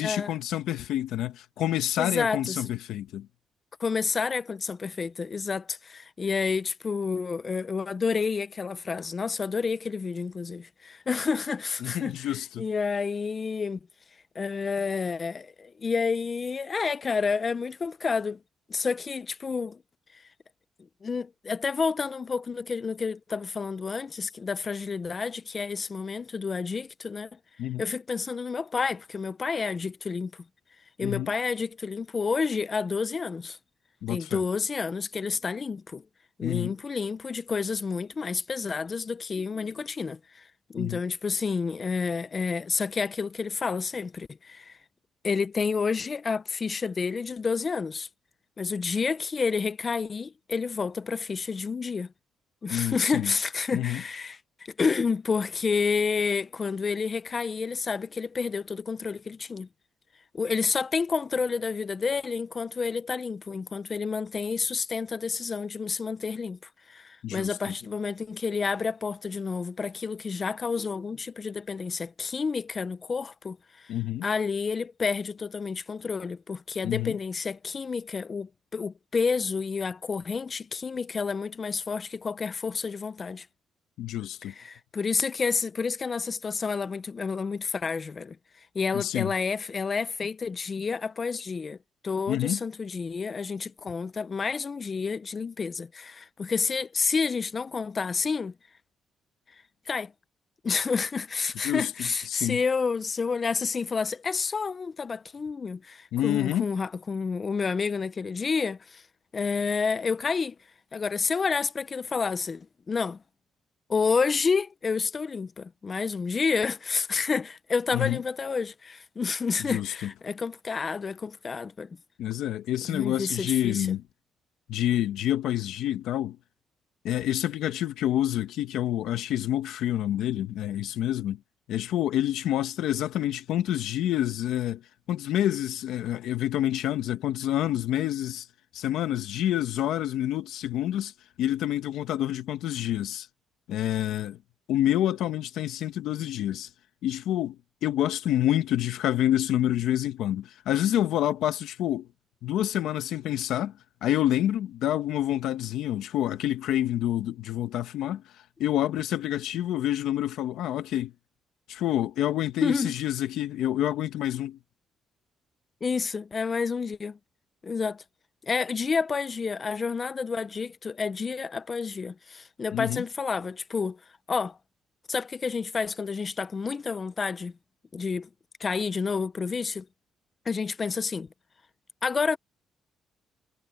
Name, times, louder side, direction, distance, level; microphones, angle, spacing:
voice 1, 0.0-3.3 11.8-12.7 27.6-27.8 31.0-31.3 34.0-34.4 36.4-36.8 40.7-41.0 52.7-53.3 53.7-54.0 67.2-67.7 73.9-74.3 76.8-77.2 84.0-84.5 88.9-89.3 92.3-92.6 101.5-102.6 106.1-106.6 117.9-118.2 119.7-120.1 122.2-124.0 124.7-126.4 127.0-131.4 131.7-134.8 135.1-138.5 138.7-141.1 141.4-143.3 143.7-144.4 144.7-146.7 147.0-147.6 147.8-152.1 152.4-153.7 154.0-158.2 158.6-161.1 161.7-164.6 172.7-173.0, left 12 dB, 85° left, 1.2 m, -28 dB
voice 2, 2.0-2.6 3.8-12.1 12.6-13.8 14.3-18.4 18.7-19.8 21.0-27.4 27.8-30.3 31.0-33.6 34.1-36.0 36.4-40.5 40.7-44.8 45.2-48.1 48.6-52.1 52.6-54.4 54.8-59.7 60.3-66.6 66.9-73.9 74.2-83.5 84.4-88.4 88.7-91.8 92.0-98.5 99.9-100.1 100.6-109.0 109.3-110.5 110.9-113.2 113.9-122.0 122.9-124.0 162.6-163.0 165.8-167.2 167.6-168.0 168.4-174.0 174.3-174.6 175.1-177.5 177.9-178.3 178.6-179.9 180.5-181.3 182.0-182.4, left 5 dB, 35° left, 0.8 m, -29 dB
cardioid pair, 90°, 0 cm